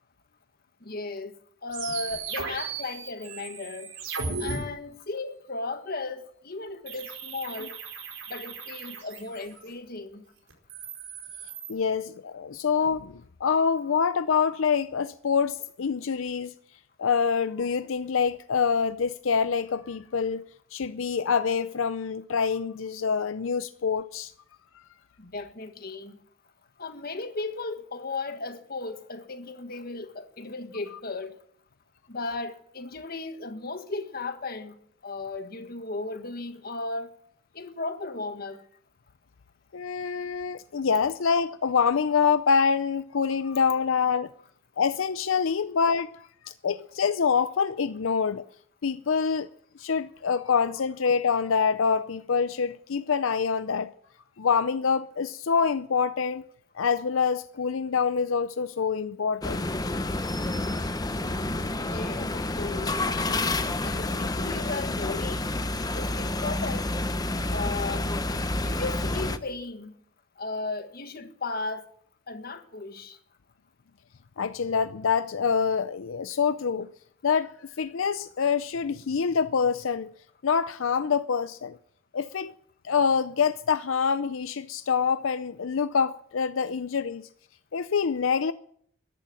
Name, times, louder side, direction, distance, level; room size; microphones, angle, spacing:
voice 1, 0.8-1.3 1.6-3.9 4.4-7.8 8.3-10.2 25.2-26.1 26.8-31.4 32.1-34.7 35.0-37.1 37.5-38.6 61.9-65.5 65.9-66.9 67.5-68.1 68.6-69.9 70.4-71.9 72.3-73.2, left 3 dB, 50° left, 1.6 m, -35 dB
sound 1, 1.7-4.6 6.9-9.7 10.5-11.7, right 4 dB, 75° right, 4.8 m, -37 dB
voice 2, 11.7-16.5 17.0-20.5 20.7-24.3 39.7-44.3 44.8-46.2 46.4-48.4 48.8-49.5 49.8-53.9 54.4-56.4 56.7-59.7 74.4-76.9 77.2-80.1 80.4-81.8 82.1-82.5 82.8-87.3 87.7-88.5, left 6 dB, 85° left, 0.5 m, -26 dB
sound 2, 59.4-69.4, left 2 dB, 20° left, 0.8 m, -29 dB
14.0 x 11.5 x 8.9 m
head